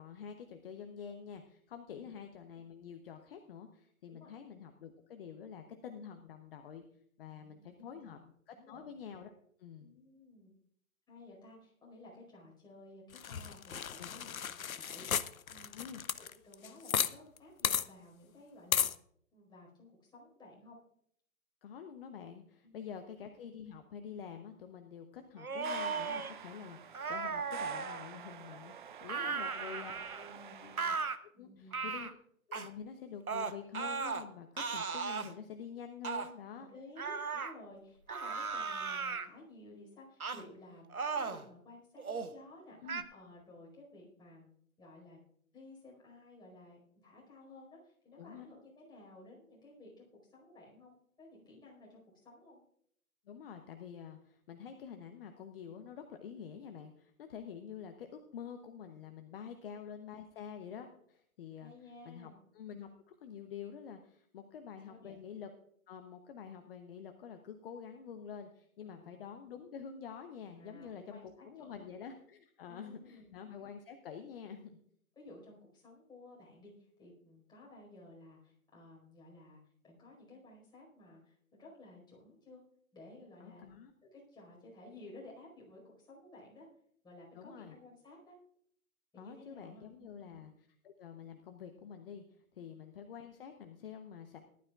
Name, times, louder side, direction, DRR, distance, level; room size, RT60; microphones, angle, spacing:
voice 1, 0.0-6.8 7.2-8.2 8.5-9.3 9.6-9.9 14.0-14.3 15.7-16.0 21.6-29.9 30.6-30.7 31.4-32.1 32.5-36.7 42.8-43.0 48.2-48.5 53.3-61.7 62.0-65.5 65.9-74.8 83.4-83.9 87.3-87.7 89.2-94.4, left 7 dB, 40° left, 7 dB, 1.0 m, -48 dB
voice 2, 7.3-8.2 8.5-8.9 9.8-10.5 11.1-15.2 15.5-15.8 16.2-18.9 19.3-20.8 22.6-22.9 29.3-31.0 31.3-32.0 36.5-42.8 43.1-44.5 44.8-45.2 45.5-52.6 59.5-59.6 61.6-62.4 64.8-65.2 68.8-69.2 70.6-71.9 72.6-73.3 75.1-76.7 77.0-82.6 82.9-83.8 84.1-86.7 87.0-88.4 89.1-90.3 92.6-92.7, left 2 dB, 10° left, -4 dB, 4.8 m, -55 dB
sound 1, 13.2-17.1 17.4-17.5 17.6-17.8 18.7-18.9, left 8 dB, 75° left, 0.7 m, -34 dB
sound 2, 25.4-26.3 26.9-28.0 29.1-30.3 30.8-31.2 31.7-32.1 32.5-32.7 33.3-34.2 34.6-35.3 36.0-36.3 37.0-37.5 38.1-39.3 40.2-40.4 40.9-41.4 42.0-42.3 42.9-43.0, right 5 dB, 85° right, 1.0 m, -36 dB
sound 3, 25.6-31.2, right 8 dB, 35° right, 0.4 m, -48 dB
19.0 x 12.0 x 2.4 m, 0.66 s
figure-of-eight pair, 120°, 42 cm